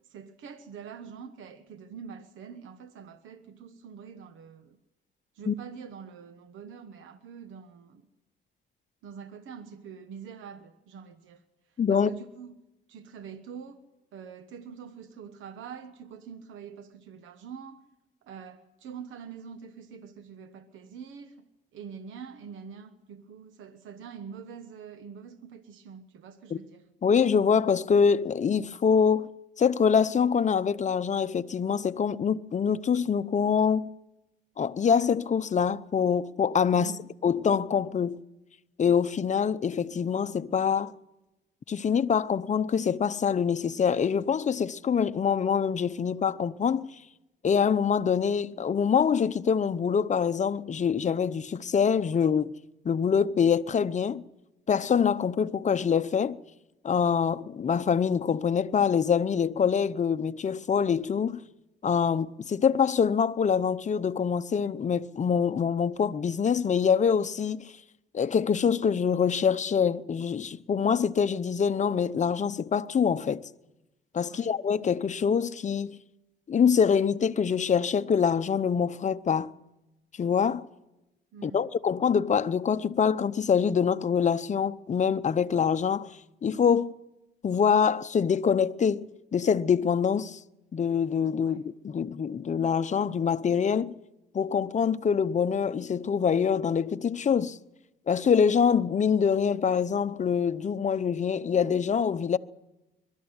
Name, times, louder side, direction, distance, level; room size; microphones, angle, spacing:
voice 1, 0.0-4.8 5.3-8.1 9.0-11.4 11.9-12.6 12.9-13.8 14.1-17.8 18.2-21.5 21.7-26.9 36.7-37.1 74.2-74.5 81.3-81.7 91.4-91.6, right 6 dB, 80° right, 1.2 m, -45 dB
voice 2, 11.8-12.1 26.5-26.6 27.0-29.3 29.6-33.9 34.6-36.9 37.2-38.2 38.8-40.9 41.7-46.9 47.4-52.5 52.8-54.2 54.7-56.4 56.8-61.4 61.8-67.7 68.1-73.4 74.1-76.0 76.5-79.5 80.2-80.6 81.4-86.1 86.4-86.9 87.4-89.0 89.3-90.4 90.7-93.9 94.3-97.6 98.1-102.4, left 7 dB, 35° left, 0.8 m, -25 dB
22.5 x 12.5 x 9.7 m
cardioid pair, 90°, 20 cm